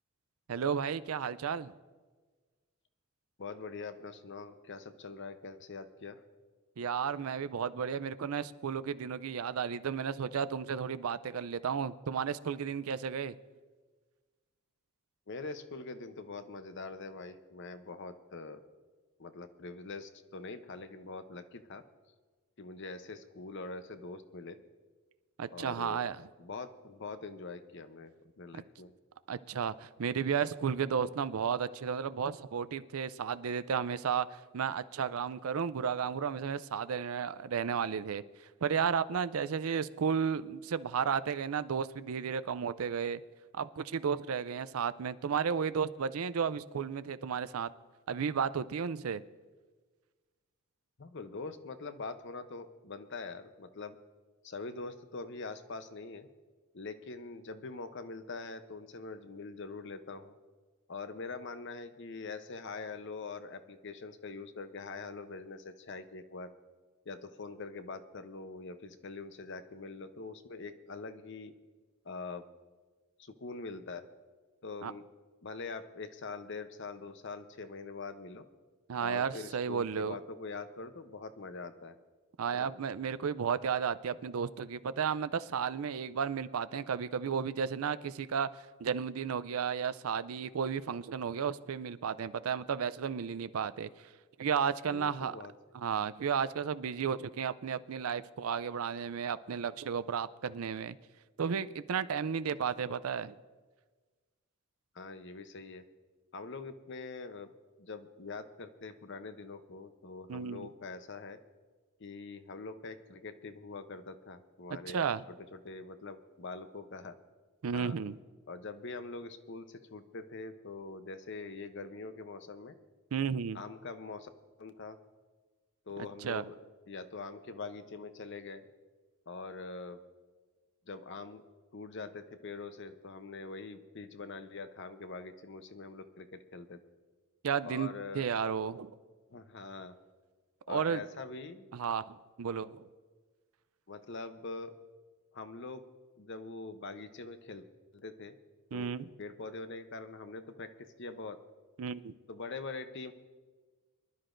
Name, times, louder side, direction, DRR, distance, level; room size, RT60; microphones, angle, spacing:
voice 1, 0.5-1.7 6.8-13.4 25.4-26.2 28.5-28.6 29.3-38.2 38.6-43.2 43.5-47.7 48.1-49.2 74.8-74.9 78.9-80.2 82.4-94.1 94.4-95.4 95.7-101.0 101.4-103.4 110.3-110.7 114.7-115.2 117.6-118.1 123.1-123.6 126.2-126.4 137.4-138.9 140.7-141.0 141.7-142.9 148.7-149.1 151.8-152.1, right 7 dB, 80° right, 15 dB, 0.5 m, -33 dB
voice 2, 3.4-6.2 15.3-18.6 19.2-21.8 22.6-24.6 25.5-26.0 26.4-28.1 28.4-28.9 51.0-54.0 54.4-56.3 56.7-60.4 60.9-66.5 67.1-71.5 72.0-72.4 73.2-74.0 74.6-75.0 75.4-78.4 79.0-82.0 82.5-82.7 94.9-95.5 104.9-105.8 106.3-107.5 107.8-111.4 112.0-117.1 117.7-118.0 118.5-122.7 123.5-124.3 124.6-125.0 125.9-126.6 126.9-128.7 129.3-130.0 130.9-131.5 131.7-136.8 137.6-138.2 139.3-139.9 140.7-141.7 143.9-144.7 145.3-145.9 146.2-147.7 147.9-148.3 148.7-148.9 149.2-150.7 151.0-151.4 152.3-153.1, left 3 dB, 55° left, 10 dB, 0.8 m, -43 dB
24.0 x 11.5 x 2.6 m, 1.4 s
head